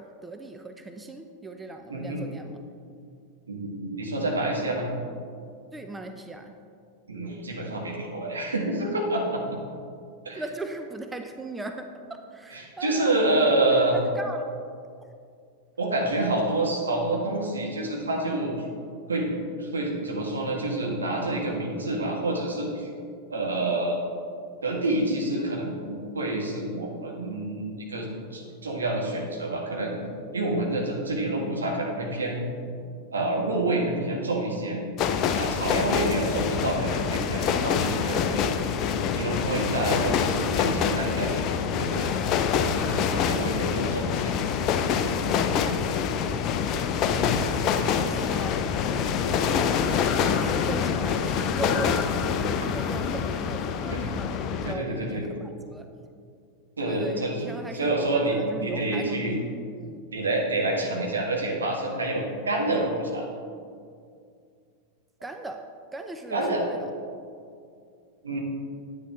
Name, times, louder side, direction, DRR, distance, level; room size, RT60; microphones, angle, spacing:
voice 1, 0.0-2.6 5.7-6.5 10.4-13.2 13.7-14.5 15.0-15.1 47.3-55.9 56.8-57.9 58.3-59.2 59.8-60.0 65.2-65.6 65.9-66.9, right 2 dB, 10° right, 5 dB, 0.6 m, -39 dB
voice 2, 1.9-2.2 3.5-4.9 7.1-9.4 10.2-10.4 12.5-14.0 15.8-18.5 19.1-19.3 19.6-22.9 23.3-24.0 24.6-29.9 30.3-32.4 33.1-34.8 35.3-38.4 39.1-41.4 41.7-42.2 42.7-44.3 47.1-47.4 47.7-47.8 53.9-54.1 54.6-55.2 56.8-59.4 60.1-63.2 66.3-66.6 68.2-68.4, right 2 dB, 75° right, -1 dB, 1.7 m, -28 dB
sound 1, 35.0-54.7, left 7 dB, 35° left, 0.5 m, -26 dB
9.9 x 9.7 x 3.5 m, 2.3 s
figure-of-eight pair, 90°, 0 cm